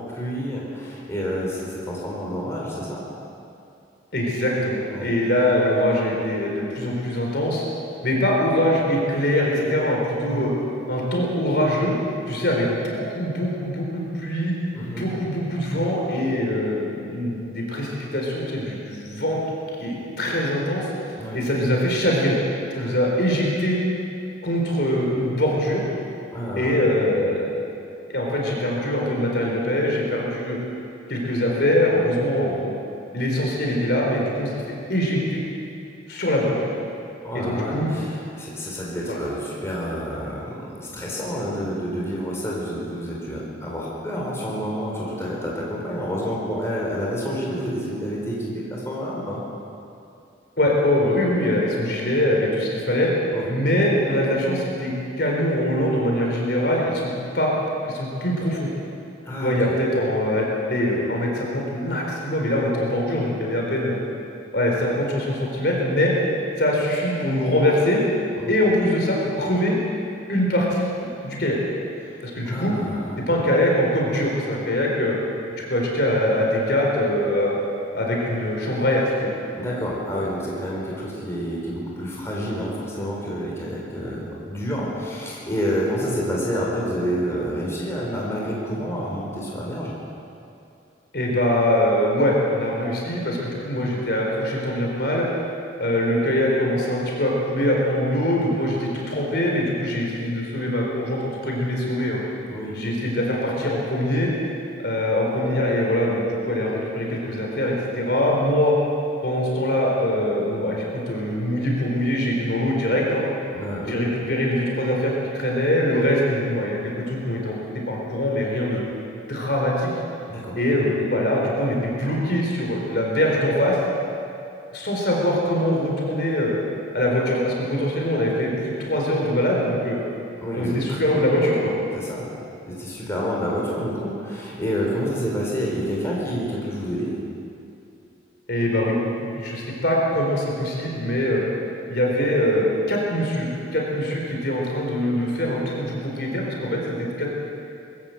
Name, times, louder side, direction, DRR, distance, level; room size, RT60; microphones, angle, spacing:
voice 1, 0.0-3.0 4.9-5.1 10.2-10.4 14.7-15.0 21.2-21.4 22.8-22.9 26.3-26.7 37.2-49.4 53.3-53.5 59.2-59.7 68.4-68.5 72.4-73.2 79.5-89.9 102.5-102.7 113.5-114.0 120.3-120.6 130.4-131.2 131.9-132.3 132.7-137.2, equal, 15° left, -4 dB, 4.2 m, -28 dB
voice 2, 4.1-7.6 8.0-10.5 10.9-12.0 12.3-14.6 14.9-19.4 19.8-20.9 21.3-22.4 22.7-23.8 24.4-25.8 26.6-27.5 28.1-30.6 31.1-32.7 33.1-34.5 34.9-35.4 36.1-36.7 37.3-37.9 39.1-39.2 50.6-53.1 53.5-57.5 57.8-58.7 59.4-64.0 64.5-66.1 66.6-68.0 68.5-69.8 70.3-71.6 72.2-72.8 73.3-75.2 75.7-77.5 77.9-79.3 91.1-95.3 95.8-102.2 102.7-104.3 104.8-108.8 109.2-113.2 113.9-117.6 117.9-118.8 119.3-119.9 120.6-123.8 124.7-126.5 126.9-130.0 130.5-131.7 138.5-141.4 141.9-147.3, left 1 dB, 60° left, -2 dB, 4.3 m, -23 dB
21.0 x 16.0 x 7.9 m, 2.6 s
head